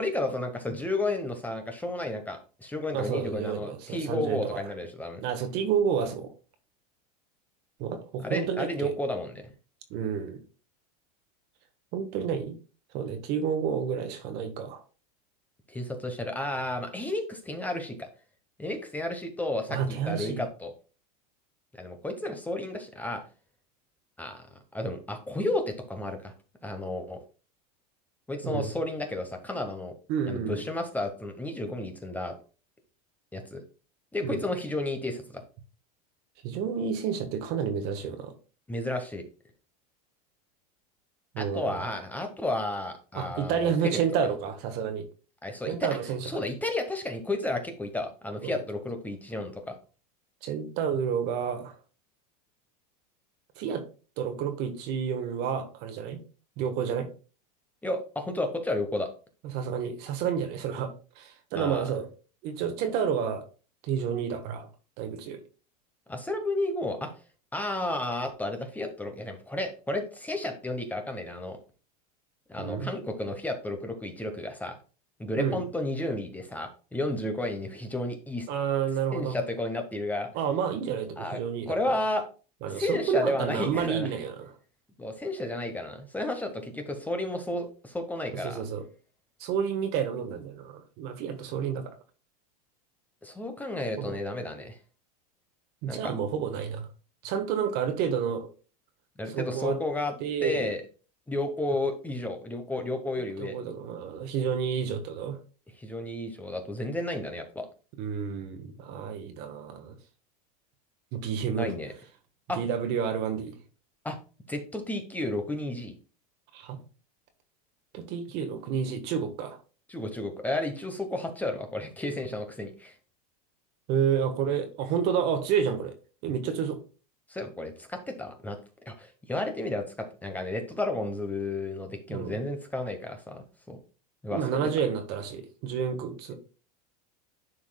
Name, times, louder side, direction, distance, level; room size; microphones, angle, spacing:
voice 1, 0.0-5.2 8.2-9.5 15.7-18.1 18.6-20.7 21.8-23.2 24.2-24.4 24.7-26.3 26.6-27.2 28.3-29.9 30.2-32.3 33.3-33.6 34.1-35.4 38.7-39.2 41.4-44.0 45.4-45.9 46.2-49.8 57.8-59.1 61.5-61.9 66.1-67.1 67.5-71.6 72.5-74.8 75.2-78.5 79.1-80.3 81.2-81.4 81.7-82.3 82.7-84.1 85.0-88.6 93.2-94.8 95.9-96.1 99.2-100.8 101.3-103.6 105.8-107.7 111.5-111.9 112.5-112.6 114.0-114.2 114.5-115.9 119.9-122.9 127.3-128.6 128.9-133.8 134.2-134.6, left 2 dB, 10° left, 1.1 m, -32 dB
voice 2, 2.9-4.6 5.2-6.3 7.8-8.9 9.9-10.4 11.9-12.6 12.9-14.8 19.7-20.4 28.4-28.7 30.1-30.6 34.2-34.4 36.4-38.3 41.3-41.8 43.1-45.1 45.6-46.3 48.4-48.6 50.4-51.7 53.6-53.8 54.2-56.2 56.6-57.1 59.4-62.1 62.4-63.4 63.8-64.7 65.0-65.4 72.6-72.9 75.4-75.6 78.5-79.4 80.3-82.0 82.6-84.5 88.4-88.8 89.4-91.8 94.0-94.2 95.8-96.9 97.2-98.5 99.3-99.8 100.2-100.7 103.4-105.4 108.0-109.9 111.1-111.7 112.5-113.5 116.5-116.8 117.9-119.6 123.9-125.9 126.2-126.8 132.1-132.4 134.3-136.3, right 7 dB, 55° right, 1.4 m, -30 dB
11.0 x 4.7 x 2.3 m
supercardioid pair, 125°, 21 cm